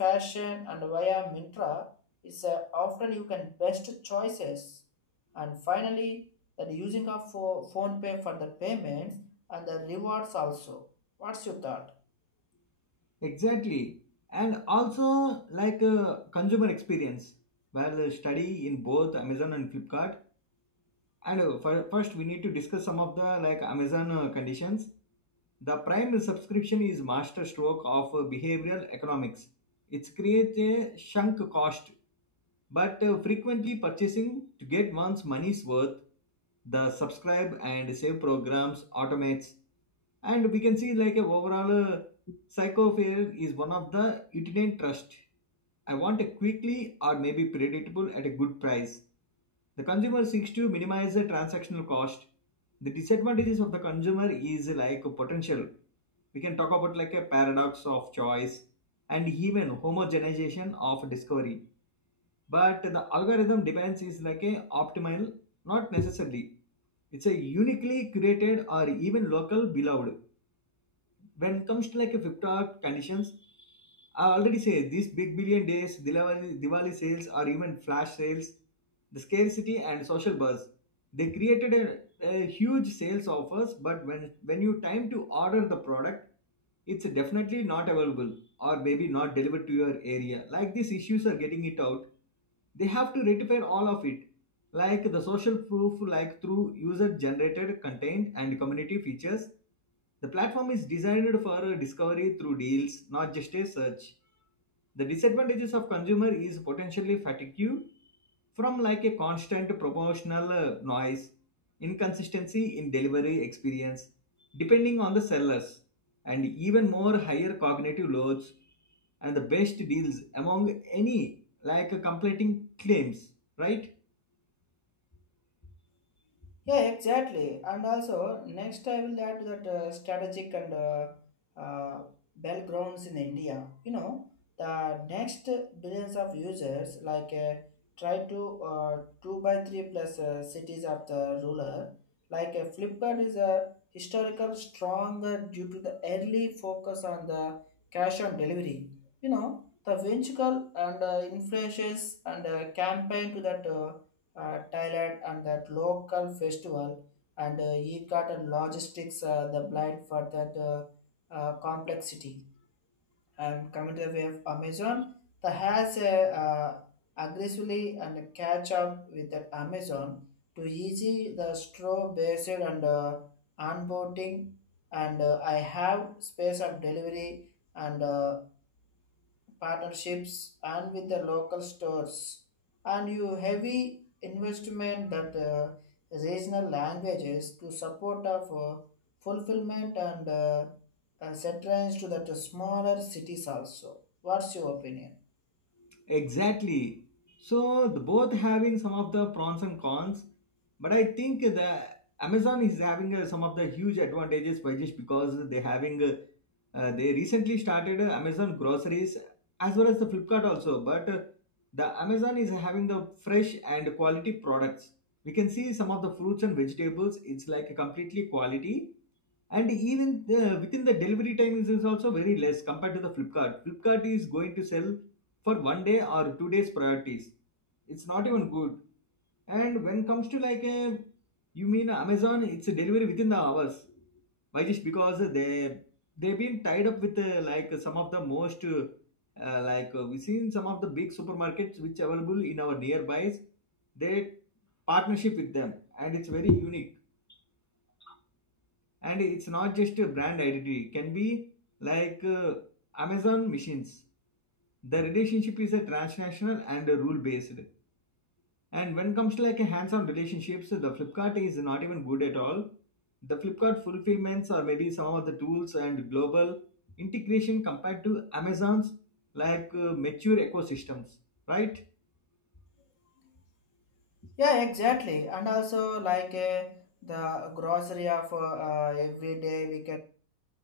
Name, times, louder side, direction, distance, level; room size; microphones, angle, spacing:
voice 1, 0.0-1.9 2.2-4.8 5.3-6.2 6.6-10.9 11.2-11.9 126.7-131.1 131.6-132.1 132.4-134.3 134.6-137.6 138.0-141.9 142.3-147.7 147.9-149.0 149.2-154.0 154.4-157.0 157.4-160.9 161.3-162.5 163.4-165.1 165.4-166.9 167.2-170.3 170.6-173.3 173.6-174.5 174.9-177.4 177.8-178.4 179.6-182.4 182.8-184.0 184.2-185.8 186.1-188.8 189.3-190.7 191.2-194.0 194.2-195.1 274.4-280.0, left 6 dB, 75° left, 2.2 m, -32 dB
voice 2, 13.2-13.9 14.3-17.3 17.7-20.2 21.2-24.9 25.6-29.4 29.9-31.9 32.7-35.9 36.7-39.5 40.2-45.2 45.9-49.0 49.8-52.2 52.8-55.7 56.3-58.6 59.1-61.6 62.5-65.3 65.7-66.5 67.1-70.2 71.4-73.3 74.1-78.5 79.1-80.6 81.1-86.2 86.9-92.0 92.7-94.2 94.7-99.5 100.2-104.1 105.0-107.8 108.6-111.3 111.8-114.0 114.5-115.8 116.2-118.5 119.2-121.3 121.6-123.2 123.6-123.9 195.8-197.0 197.4-200.3 200.8-206.2 206.7-209.3 209.6-211.3 211.7-214.8 215.2-218.9 219.5-225.0 225.5-227.2 227.9-228.7 229.5-231.0 231.5-233.8 234.5-235.8 236.2-238.9 239.4-243.4 244.0-244.3 244.9-246.9 248.1-248.2 249.0-251.5 251.8-252.7 252.9-254.0 254.8-257.7 258.7-262.7 263.2-266.6 267.0-268.9 269.3-271.0 271.5-271.8, left 1 dB, 20° left, 0.4 m, -29 dB
13.5 x 7.8 x 4.3 m
omnidirectional pair, 2.0 m